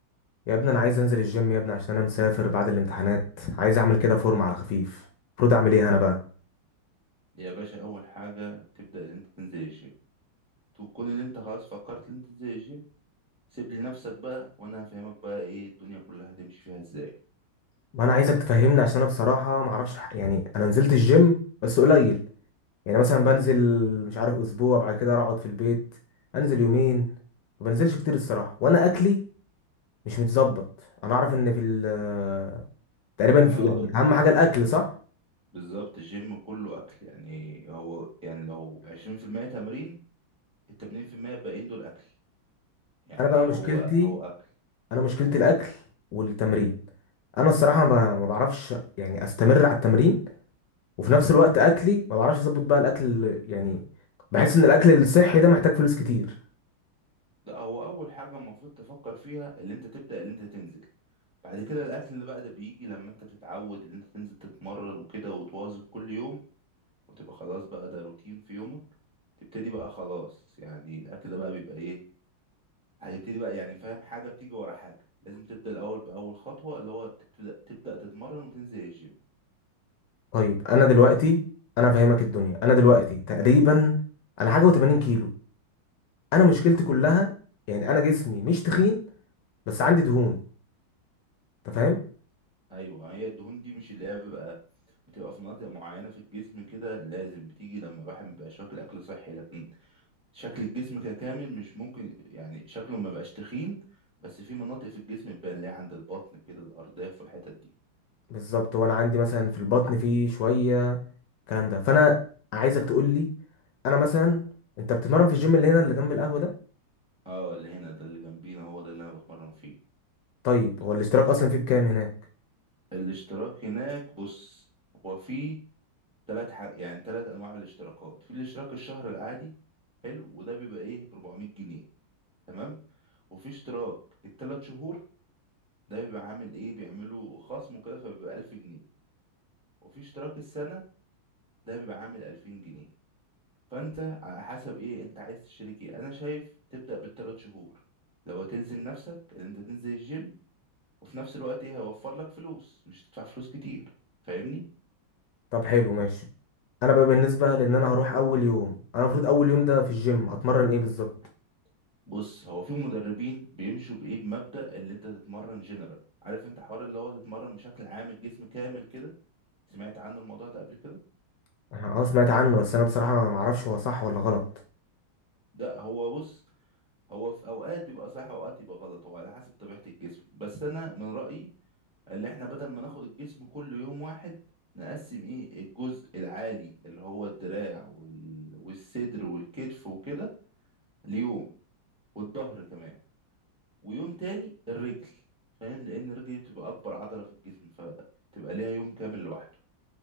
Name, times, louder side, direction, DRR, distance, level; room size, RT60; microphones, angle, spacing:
voice 1, 0.5-5.0 5.4-6.2 17.9-22.2 22.9-25.8 26.3-27.1 27.6-29.2 30.1-30.6 31.0-32.6 33.2-34.9 43.2-44.1 44.9-45.7 46.1-46.7 47.4-50.2 51.0-53.8 54.3-56.3 80.3-81.4 81.8-83.9 84.4-85.3 86.3-87.3 87.7-89.0 89.7-90.4 91.7-92.0 108.3-111.0 111.5-112.2 112.5-113.3 113.8-114.4 114.9-116.5 120.4-122.1 155.5-156.2 156.8-161.1 171.7-174.4, left 4 dB, 75° left, 3 dB, 1.0 m, -22 dB
voice 2, 7.3-9.9 10.7-12.9 13.5-17.1 33.5-33.9 35.5-40.0 40.8-42.1 43.1-44.3 45.2-45.5 57.4-60.8 61.4-66.4 67.2-68.8 69.5-72.0 73.0-74.9 75.2-77.1 77.4-79.1 92.7-94.5 95.1-99.7 99.9-100.0 100.3-103.8 104.2-106.2 106.5-107.5 117.2-119.7 122.9-124.6 125.0-125.6 126.3-129.5 130.0-131.8 132.5-132.8 133.3-133.9 134.4-135.0 135.9-138.8 139.9-140.8 141.6-142.9 143.7-146.4 146.7-147.7 148.2-150.3 151.0-153.8 154.2-154.6 162.1-166.0 166.2-169.1 169.7-171.0 175.5-176.4 177.1-181.5 182.1-184.3 184.7-190.3 191.0-191.5 192.1-192.9 193.8-195.1 195.6-197.2 197.6-198.0 198.4-199.5, right 3 dB, 5° right, -5 dB, 0.6 m, -38 dB
5.1 x 2.1 x 2.9 m, 0.40 s
omnidirectional pair, 2.3 m